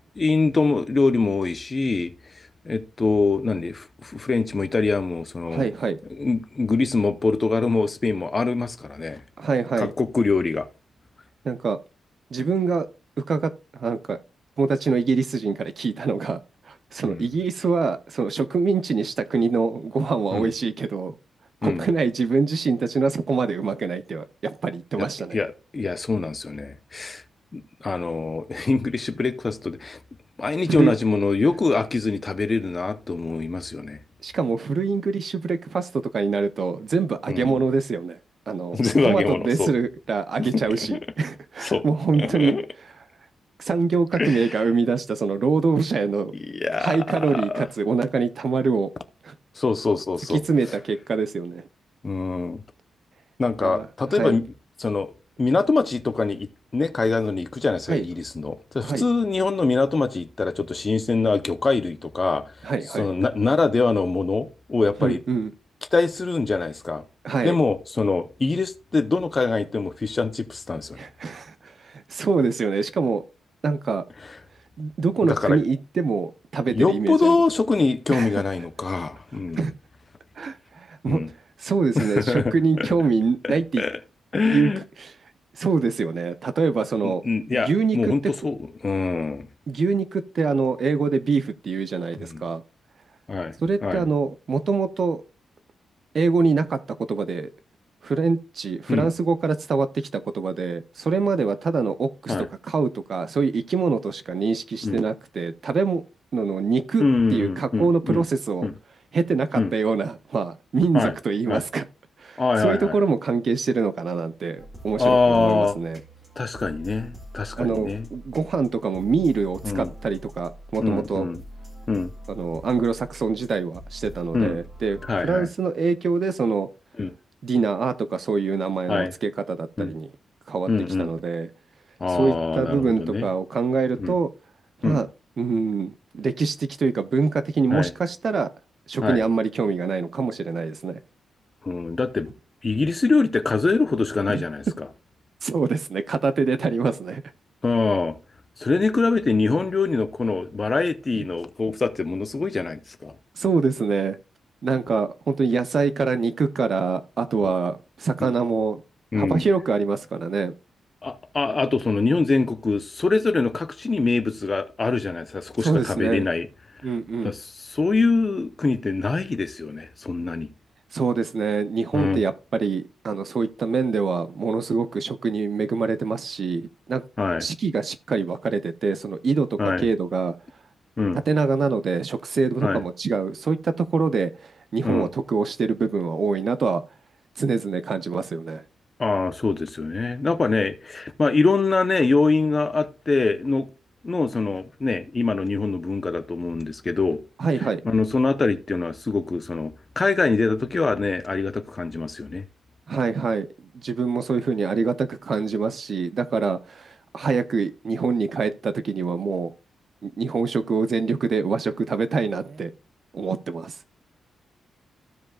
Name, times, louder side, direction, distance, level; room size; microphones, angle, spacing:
voice 1, 0.2-5.7 6.1-9.2 9.8-10.7 17.1-17.3 20.3-20.5 21.6-21.8 25.0-27.2 27.5-30.0 30.4-34.0 37.3-37.6 38.7-39.7 40.4-41.0 41.6-41.8 42.1-42.6 44.2-44.5 46.3-47.0 47.3-47.7 49.6-50.4 52.0-52.6 53.4-54.4 54.8-55.1 55.4-62.4 63.0-65.2 65.9-67.0 67.4-71.0 75.2-75.6 76.7-79.7 81.1-81.3 81.9-82.9 83.4-84.0 84.3-84.8 87.0-89.5 92.2-92.4 93.3-93.5 93.8-94.0 98.9-99.1 102.3-102.5 104.8-105.0 107.0-108.2 108.6-108.7 109.6-109.7 110.9-111.1 111.5-111.6 112.4-113.0 115.0-115.8 116.4-118.1 119.6-119.9 120.8-121.4 121.9-122.1 124.3-124.6 125.1-125.5 127.0-127.1 128.9-129.1 129.8-129.9 130.7-131.1 132.0-133.3 134.0-134.1 134.8-135.0 137.7-137.9 139.0-139.2 141.6-142.3 142.6-144.9 147.6-148.2 148.6-153.2 158.2-158.3 159.1-159.4 161.0-166.5 167.2-170.5 171.9-172.2 177.2-177.5 179.6-179.9 181.0-181.2 182.6-182.8 184.8-185.1 189.0-193.7 194.0-197.2 197.8-202.4, left 3 dB, 25° left, 0.7 m, -24 dB
voice 2, 5.5-6.0 9.4-9.9 11.4-11.8 12.3-12.9 13.3-14.2 14.6-16.4 16.7-21.2 21.6-25.4 30.7-30.9 34.2-38.2 38.5-42.5 43.6-46.3 46.8-48.9 49.2-49.4 50.3-51.6 53.6-53.9 54.2-54.4 57.9-58.0 58.8-59.1 62.6-63.1 65.0-65.5 67.2-67.6 71.0-71.5 71.8-73.2 73.6-74.0 74.8-77.3 78.1-78.3 79.6-79.7 80.4-81.2 81.6-83.8 84.4-84.7 85.0-85.1 85.5-87.2 87.5-88.0 89.7-92.6 93.6-95.2 96.1-96.8 97.1-97.5 98.0-99.9 100.1-102.4 102.6-106.0 106.3-107.0 107.3-108.7 109.1-111.8 112.2-116.0 117.6-121.3 122.3-126.7 127.4-130.1 130.5-130.7 131.0-131.5 132.1-134.3 134.8-135.1 135.4-138.5 138.9-141.0 144.3-144.4 145.4-147.2 151.2-151.3 153.4-154.2 154.6-158.8 159.1-160.5 165.6-166.3 166.8-167.3 170.9-177.0 177.4-180.3 181.3-186.8 187.4-188.6 197.4-197.8 202.9-203.5 203.8-209.5 210.0-212.7 213.1-213.8, right 4 dB, 45° right, 0.6 m, -24 dB
sound 1, 114.6-125.3, right 1 dB, 25° right, 2.2 m, -43 dB
15.0 x 5.1 x 2.3 m
wide cardioid pair, 140°, 0 cm